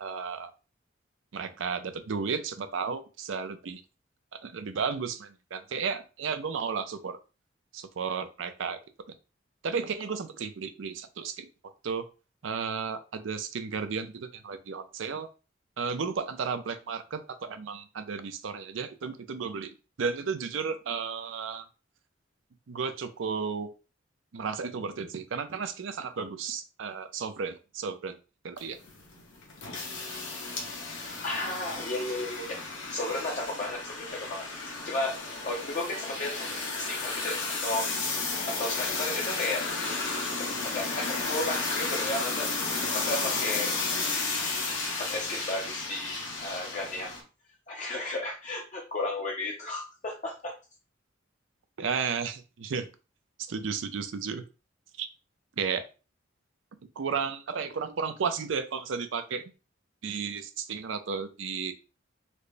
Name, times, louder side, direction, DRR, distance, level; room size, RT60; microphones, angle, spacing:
voice 1, 0.0-0.5 1.3-3.8 4.3-7.2 7.7-8.8 9.6-12.1 12.4-15.3 15.8-19.7 20.0-21.7 22.7-23.7 24.3-28.2 28.4-28.8 51.8-52.9 53.5-54.4 55.0-55.1 55.6-55.8 57.0-59.4 60.0-61.7, right 5 dB, 85° right, 9 dB, 0.5 m, -33 dB
sound 1, 28.6-47.2, left 3 dB, 80° left, 1.2 m, -33 dB
voice 2, 31.2-32.6 32.9-34.4 34.8-35.2 35.4-37.9 38.5-42.5 42.9-43.8 45.0-47.2 47.7-50.5, left 2 dB, 40° left, 0 dB, 0.5 m, -34 dB
4.2 x 2.0 x 3.3 m, 0.33 s
head